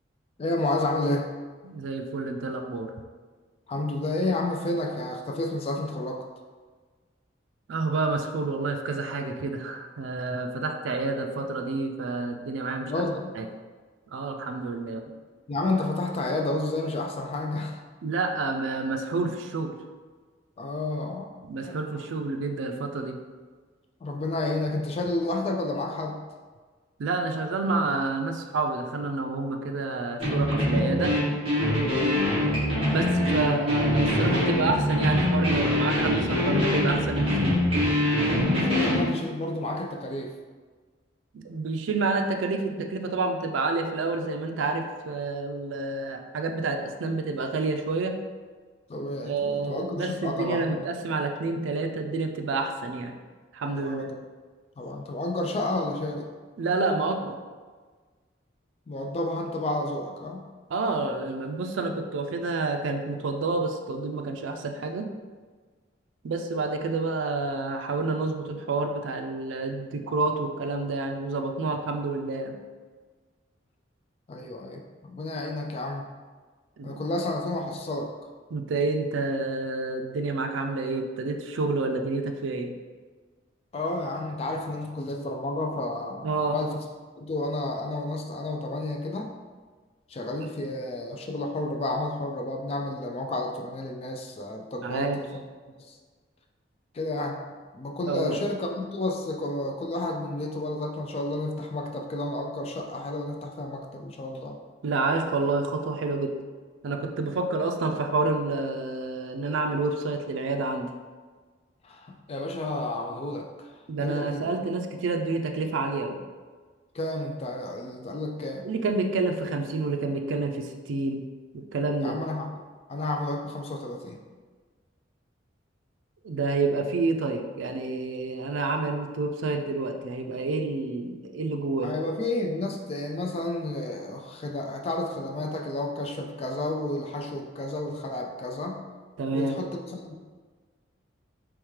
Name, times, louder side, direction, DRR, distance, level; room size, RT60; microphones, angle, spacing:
voice 1, 0.4-1.3 3.7-6.2 12.8-13.3 15.5-17.8 20.6-21.3 21.6-21.8 24.0-26.2 30.9-31.0 32.0-32.2 38.4-40.3 48.9-50.8 53.8-54.2 54.8-56.3 58.9-60.5 74.3-76.1 76.8-78.1 83.7-86.8 87.2-89.3 90.1-95.4 95.8-96.0 96.9-97.4 97.7-104.6 111.8-114.5 116.9-118.7 122.0-122.6 122.9-124.2 131.8-138.9 139.3-140.1, left 2 dB, 30° left, 2 dB, 0.3 m, -31 dB
voice 2, 1.6-2.9 7.7-13.0 13.4-13.5 14.1-15.1 18.0-19.7 21.4-23.2 27.0-31.1 32.9-37.6 41.3-48.2 49.2-53.1 53.5-54.1 56.6-57.4 60.7-65.1 66.2-72.6 75.4-75.5 76.8-77.0 78.5-82.7 86.2-86.6 94.8-95.2 98.1-98.4 104.8-106.4 106.8-110.9 113.9-116.2 118.6-121.2 121.5-122.2 126.2-131.9 139.2-139.6, right 3 dB, 85° right, 5 dB, 0.4 m, -29 dB
sound 1, 30.2-39.1, left 1 dB, 30° right, 1.3 m, -24 dB
3.5 x 3.2 x 3.1 m, 1.4 s
head